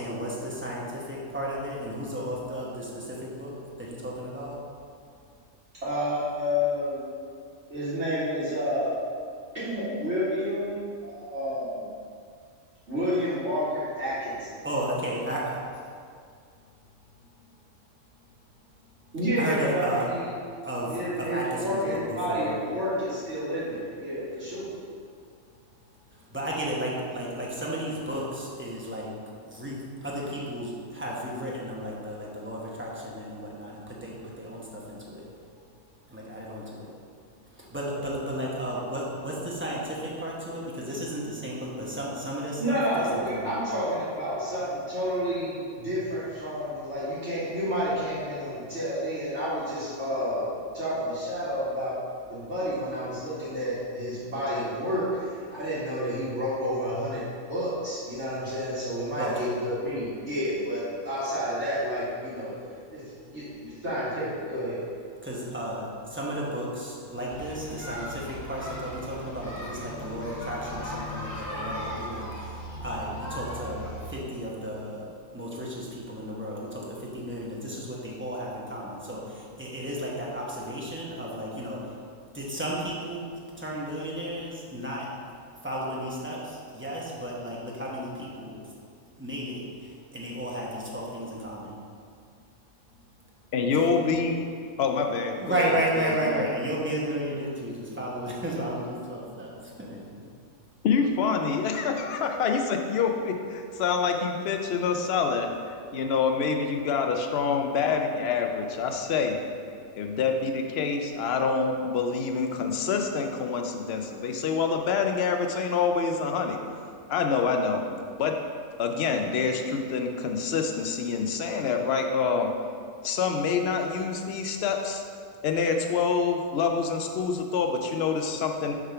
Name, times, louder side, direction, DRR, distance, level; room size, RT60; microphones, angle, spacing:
voice 1, 0.0-4.6 14.6-15.6 19.3-20.1 20.6-22.6 26.1-29.1 29.4-35.3 35.5-35.6 36.0-36.9 37.5-43.6 59.1-59.6 65.2-82.0 82.3-83.3 83.6-85.1 85.5-88.7 89.2-91.8 93.7-93.9 95.4-100.2, right 1 dB, 10° right, -4 dB, 0.9 m, -33 dB
voice 2, 5.8-7.1 7.7-8.9 9.5-11.9 12.9-14.5 19.1-20.3 20.9-24.7 42.6-50.5 50.7-51.9 52.3-57.2 57.5-62.5 62.9-63.0 63.3-64.8, equal, 50° right, -11 dB, 2.0 m, -30 dB
sound 1, 67.3-74.2, equal, 35° left, 1.0 m, -37 dB
voice 3, 93.5-94.5 94.8-95.6 96.0-96.4 100.8-109.4 110.0-116.6 117.1-117.8 118.2-118.4 118.8-122.5 123.0-125.0 125.4-128.7, left 5 dB, 60° left, 4 dB, 0.7 m, -26 dB
6.7 x 3.7 x 5.6 m, 2.2 s
omnidirectional pair, 1.5 m